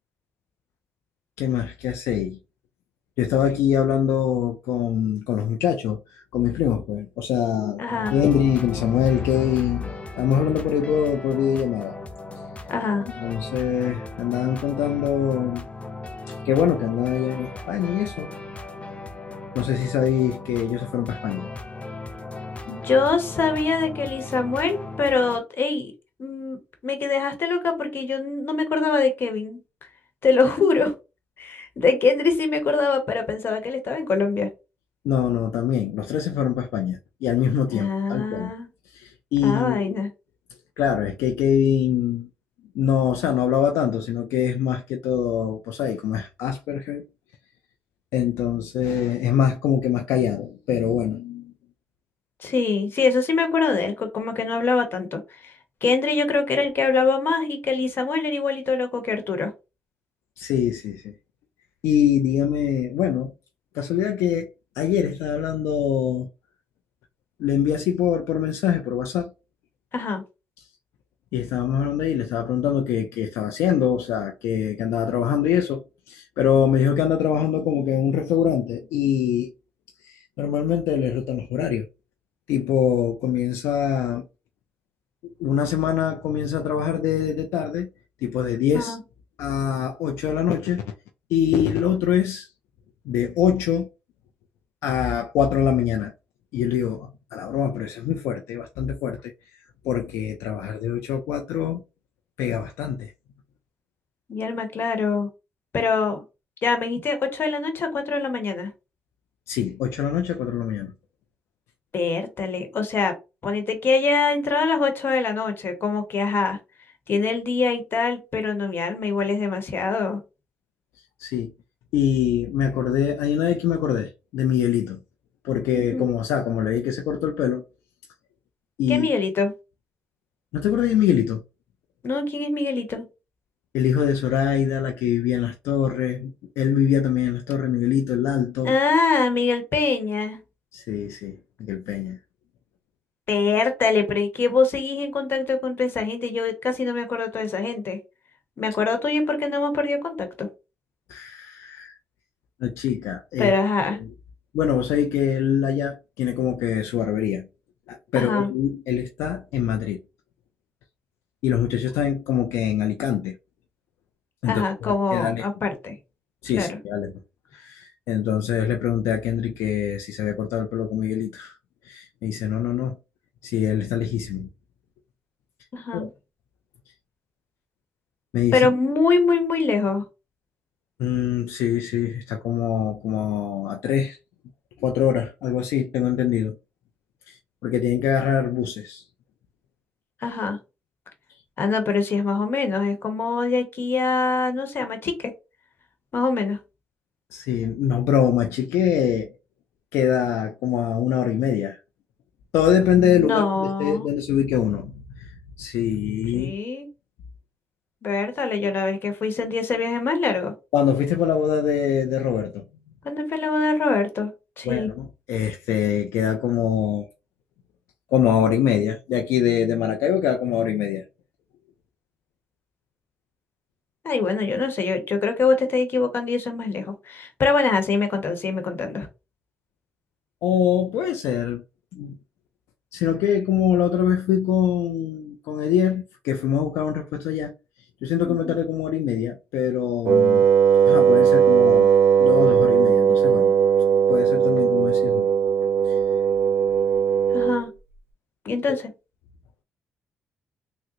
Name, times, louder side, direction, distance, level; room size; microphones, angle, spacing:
voice 1, 1.4-2.4 3.2-11.9 13.2-15.6 16.3-18.3 19.5-21.5 35.0-38.5 38.9-40.0 40.8-42.3 42.7-47.0 48.1-51.5 60.4-61.1 61.8-63.3 63.7-64.5 64.8-66.3 67.4-69.3 71.3-79.5 80.0-81.9 82.5-84.3 85.4-87.9 88.2-89.0 89.4-90.8 91.3-92.5 93.1-93.9 94.8-96.1 96.5-99.3 99.8-101.8 102.4-103.1 109.5-110.9 121.2-121.5 121.9-125.0 125.4-127.6 128.8-129.1 130.5-131.4 133.7-138.7 140.7-142.2 151.1-151.9 152.6-153.5 153.9-154.0 154.5-157.5 157.9-160.0 161.4-163.4 164.4-165.5 166.4-167.1 167.5-171.6 171.8-173.0 173.4-174.5 175.9-176.1 178.3-178.7 181.0-184.2 184.8-186.6 187.3-187.4 187.6-189.0 197.3-199.3 199.9-201.8 202.5-206.5 210.7-212.6 214.6-217.1 218.1-221.0 230.4-231.6 231.9-232.1 232.9-237.5 238.0-240.4 240.9-241.9 242.2-243.6 244.1-245.3 245.9-246.0 248.7-248.8, left 9 dB, 85° left, 0.4 m, -24 dB
voice 2, 7.8-8.2 12.7-13.1 22.6-25.9 26.2-29.6 30.2-30.9 31.4-34.5 37.7-38.7 39.4-40.1 52.4-55.6 55.8-59.5 69.9-70.2 88.7-89.0 104.3-105.3 105.7-106.2 106.6-108.7 111.9-113.1 113.4-116.6 117.1-120.2 125.7-126.1 128.9-129.5 132.0-133.0 138.6-140.4 143.3-148.0 148.6-150.5 153.4-154.0 158.1-158.5 164.4-165.9 166.5-166.8 175.7-176.1 178.5-180.0 190.2-190.6 191.6-195.3 196.1-196.6 202.9-204.1 206.3-206.9 208.0-210.5 213.0-214.3 214.6-214.9 224.0-229.1 238.2-238.5 247.3-247.7 248.4-248.9, left 4 dB, 55° left, 1.0 m, -24 dB
sound 1, 7.9-25.4, left 3 dB, 30° left, 0.6 m, -37 dB
Wind instrument woodwind instrument, 240.1-247.7, right 8 dB, 70° right, 0.5 m, -18 dB
3.6 x 2.0 x 2.9 m
supercardioid pair, 60°, 4 cm